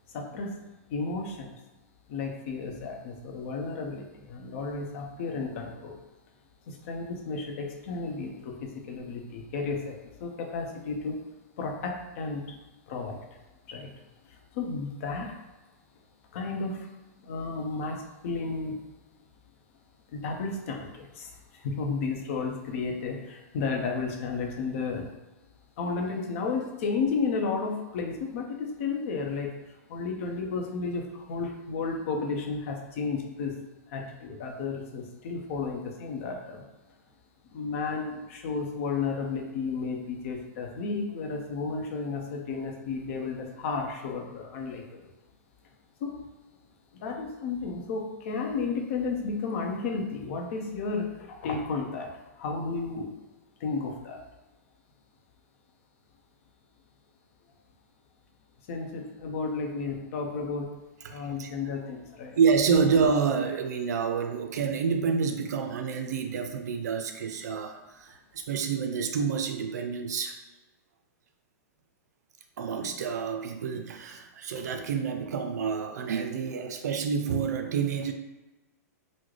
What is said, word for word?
Suppress emotions like fear, sadness, or vulnerability and always appear in control. So strength is measured externally through physical ability, career success, so capacity to protect and provide, right? So that kind of uh, masculine double standards. You know, these roles created the double standards in the online. It's now it's changing in a lot of places, but it is still there. Like only twenty percentage of the whole world population has changed this attitude. Others are still following the same that uh, man shows vulnerability may be judged as weak, whereas woman showing assertiveness be labeled as harsh or uh, unlikable. So that is something. So can independence become unhealthy? What is your take on that? How do you think of that? Since it's about like we talked about uh, gender things, right? Yeah, so the I mean, uh, when- can independence become unhealthy? It definitely does, because uh, especially when there's too much independence amongst uh, people, so that can uh, become uh, unhealthy, especially for a teenager.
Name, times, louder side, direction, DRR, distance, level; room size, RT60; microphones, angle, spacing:
voice 1, 0.1-0.6 0.9-1.5 2.1-6.0 6.7-11.2 11.6-12.4 12.9-13.2 13.7-13.9 14.5-15.4 16.3-16.9 17.2-18.8 20.1-25.1 25.8-29.5 29.9-33.5 33.9-36.6 37.5-44.8 46.0-46.2 47.0-52.1 52.4-53.1 53.6-54.2 58.7-60.7 61.1-62.4, left 4 dB, 50° left, 2 dB, 0.7 m, -33 dB
voice 2, 61.0-61.5 62.4-70.4 72.6-78.1, right 6 dB, 80° right, 5 dB, 0.4 m, -28 dB
3.8 x 2.0 x 3.1 m, 1.1 s
hypercardioid pair, 145°, 9 cm